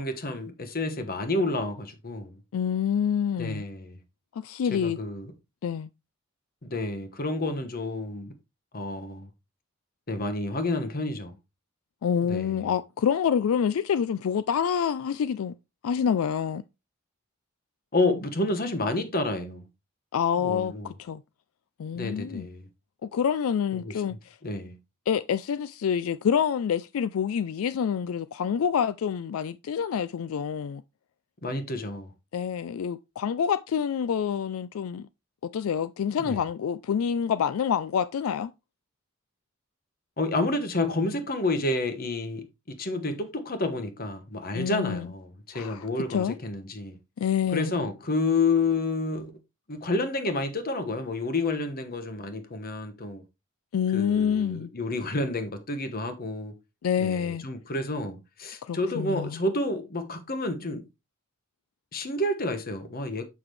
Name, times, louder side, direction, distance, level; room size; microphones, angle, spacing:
voice 1, 0.0-2.4 3.4-4.0 4.7-5.3 6.6-8.3 8.7-9.3 10.1-11.3 12.2-12.6 17.9-19.7 20.4-20.9 21.9-22.7 23.8-24.8 31.4-32.1 36.2-36.4 40.2-47.0 47.5-49.4 49.7-53.2 53.9-56.5 57.0-60.9 61.9-63.2, left 2 dB, 45° left, 1.2 m, -30 dB
voice 2, 2.5-3.6 4.3-5.0 5.6-5.9 12.0-15.5 15.8-16.6 20.1-21.2 21.8-22.5 23.0-24.4 25.1-30.8 32.3-35.1 35.4-38.5 44.5-45.1 45.5-46.4 47.2-47.7 53.7-54.7 56.8-57.4 58.6-59.4, left 7 dB, 85° left, 0.4 m, -27 dB
7.3 x 5.9 x 3.2 m
head